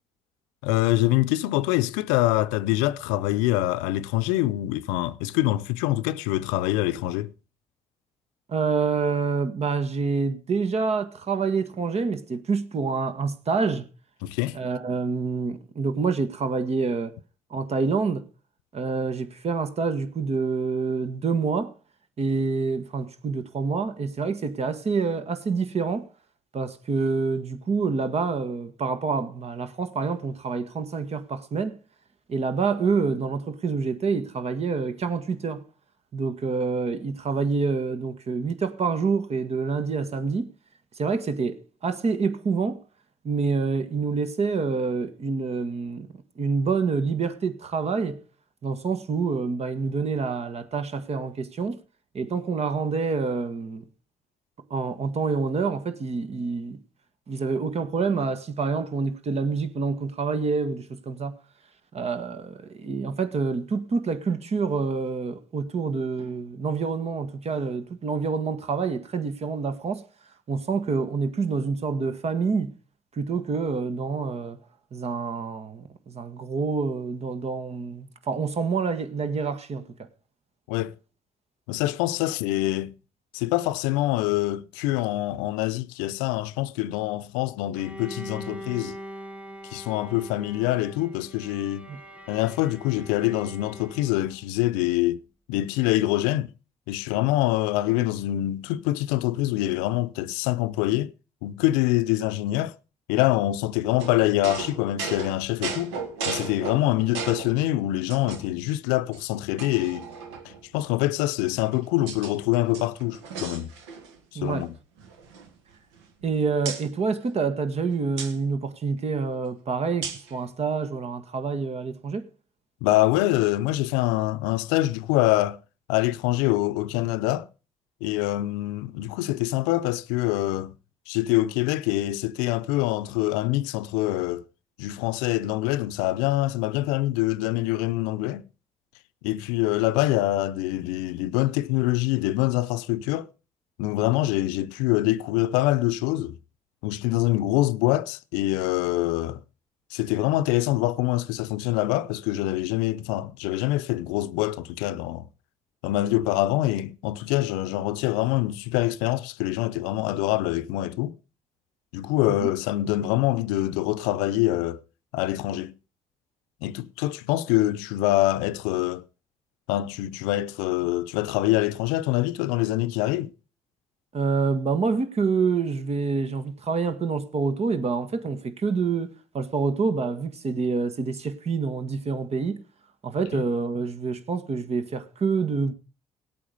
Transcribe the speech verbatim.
Euh, j'avais une question pour toi. Est-ce que tu as, déjà travaillé à, à l'étranger ou enfin, est-ce que dans le futur, en tout cas, tu veux travailler à l'étranger? Euh, bah, j'ai déjà travaillé à l'étranger, mais c'était plus pour un, un stage. Ok. Euh, donc moi, j'ai travaillé euh, en Thaïlande. Euh, j'ai pu faire un stage du coup de deux mois et enfin du coup de trois mois. Et c'est vrai que c'était assez euh, assez différent parce que du coup là-bas, euh, par rapport à bah, la France par exemple, on travaille trente-cinq heures par semaine et là-bas, eux, dans l'entreprise où j'étais, ils travaillaient euh, quarante-huit heures. Donc euh, ils travaillaient euh, donc huit heures par jour et de lundi à samedi. C'est vrai que c'était assez éprouvant mais euh, il nous laissait euh, une, euh, une bonne liberté de travail, dans le sens où euh, bah, il nous donnait la, la tâche à faire en question, et tant qu'on la rendait euh, en, en temps et en heure, en fait, ils, ils, ils avaient aucun problème à, si par exemple on écoutait de la musique pendant qu'on travaillait ou des choses comme ça. Euh, et en fait, euh, toute, toute la culture euh, autour de l'environnement, en tout cas, le- tout l'environnement de travail est très différent de la France. On sent qu'on est plus dans une sorte de famille plutôt que euh, dans euh, un, un gros. euh, Dans, dans- Enfin, on sent moins la, hi- la hiérarchie en tout cas. Ouais. Ça, je pense, ça, c'est, c'est pas forcément euh, que en, en Asie qu'il y a ça, hein. Je pense que dans, en France, dans des petites entreprises qui sont un peu familiales et tout, parce que j'ai, la dernière fois, du coup, j'étais allé dans une entreprise euh, qui faisait des, des piles à hydrogène, et je suis vraiment euh, arrivé dans une toute petite entreprise où il y avait vraiment peut-être cinq employés, ou que des, des ingénieurs, et là, on sentait vraiment pas la hiérarchie, quoi, même s'il y avait un chef et tout. Et c'était vraiment un milieu de passionnés où les gens étaient juste là pour s'entraider, et je pense qu'en fait, ça, c'est c'est un peu cool, on peut le retrouver un peu partout, quand même, selon Ouais. moi. Et, euh, et toi, est-ce que tu as, déjà eu euh, une opportunité euh, pareille, que ce soit un stage ou alors un travail euh, à l'étranger? Bah ouais, euh, moi j'ai fait un, un stage du coup à, à l'étranger au, au Canada et euh, du coup c'était sympa parce que euh, j'étais au Québec et c'était un peu entre un mix entre euh, du français et de l'anglais donc ça a bien ça m'a bien permis de d'améliorer mon anglais et puis euh, là-bas il y a des, des, des bonnes technologies et des bonnes infrastructures donc vraiment j'ai j'ai pu euh, découvrir pas mal de choses donc j'étais dans une grosse boîte et euh, c'était vraiment intéressant de voir comment est-ce que ça fonctionne là-bas parce que je n'avais jamais, enfin, j'avais jamais fait de grosse boîte en tout cas dans, dans ma vie auparavant et en tout cas je- j'en retire vraiment une super expérience parce que les gens étaient vraiment adorables avec moi et tout. Du coup, euh, ça me donne vraiment envie de, de retravailler euh, à l'étranger. Et to- toi, tu penses que tu vas être, euh, enfin, tu, tu vas être, euh, tu vas travailler à l'étranger à ton avis, toi, dans les années qui arrivent? Euh, bah moi, vu que je vais, j'ai envie de travailler un peu dans le sport auto, et bah en fait, on fait que de. Enfin, le sport auto, bah, vu que c'est des, euh, c'est des circuits dans différents pays, en fait, Ok. euh, je vais, je pense que je vais faire que de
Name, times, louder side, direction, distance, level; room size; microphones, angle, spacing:
voice 1, 0.6-7.3 14.2-14.6 80.7-80.9 81.7-82.9 83.3-89.0 89.7-91.9 92.3-95.2 95.5-96.5 96.9-101.1 101.4-102.7 103.1-106.0 106.3-110.1 110.7-113.7 114.3-114.7 122.8-125.6 125.9-127.5 128.0-130.8 131.1-134.4 134.8-138.4 139.2-143.3 143.8-146.4 146.8-149.4 149.9-155.3 155.8-161.2 161.9-164.8 165.1-165.7 166.6-169.0 169.7-173.3 183.3-183.4, left 16 dB, 85° left, 0.6 m, -25 dB
voice 2, 8.5-13.9 14.5-17.2 17.5-18.3 18.7-21.7 22.2-26.1 26.5-31.8 32.3-35.7 36.1-40.5 41.0-42.8 43.2-46.1 46.4-48.2 48.6-51.8 52.1-53.9 54.7-56.8 57.3-61.3 61.9-70.0 70.5-72.7 73.2-74.6 74.9-80.1 91.9-92.0 114.3-114.7 116.2-122.3 162.4-162.5 174.1-182.6 183.0-185.7, right 4 dB, 50° right, 1.7 m, -27 dB
Bowed string instrument, 87.7-94.5, equal, 10° right, 1.6 m, -42 dB
sound 1, 104.0-107.6 108.1-108.7 109.1-109.2 109.6-110.6 111.4-112.3 112.6-114.2 114.4-114.7 115.0-116.3 116.6-116.9 118.2-118.3 120.0-120.3, right 5 dB, 90° right, 1.5 m, -36 dB
17.5 x 8.6 x 5.1 m
hypercardioid pair, 50°, 14 cm